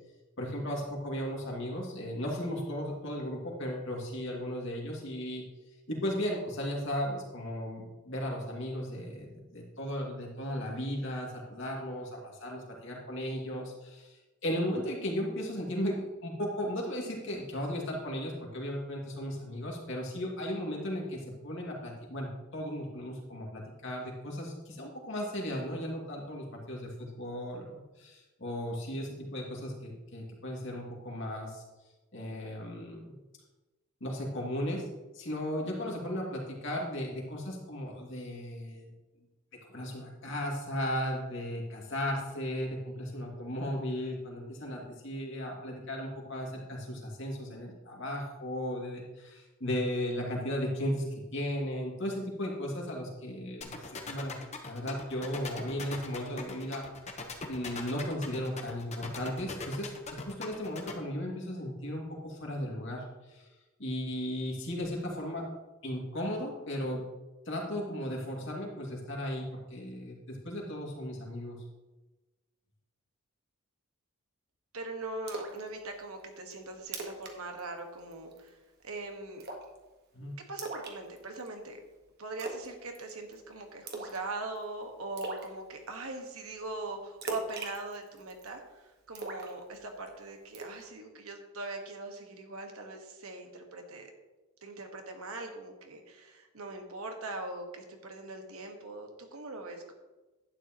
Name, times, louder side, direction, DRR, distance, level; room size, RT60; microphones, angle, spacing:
voice 1, 0.4-5.4 5.9-31.6 32.1-33.1 34.0-38.9 39.6-54.3 54.6-56.8 57.5-63.5 63.8-65.5 65.8-67.1 67.5-71.6 80.1-80.4, equal, 60° left, -2 dB, 2.4 m, -36 dB
sound 1, 53.6-60.9, left 4 dB, 30° left, 1.1 m, -40 dB
voice 2, 74.7-78.6 78.8-79.5 80.5-81.8 82.2-94.1 94.6-99.9, right 2 dB, 85° right, 4 dB, 1.6 m, -41 dB
Splash splatter, 75.3-75.6 76.0-76.1 76.5-76.6 76.8-77.3 77.6-77.8 78.1-78.5 79.4-79.8 80.6-81.5 82.4-82.7 82.9-83.3 83.9-84.2 84.6-84.7 85.2-85.5 87.2-88.5 89.1-90.1 90.5-90.8, right 3 dB, 50° right, 1.5 m, -39 dB
11.5 x 9.5 x 3.1 m, 1.1 s
head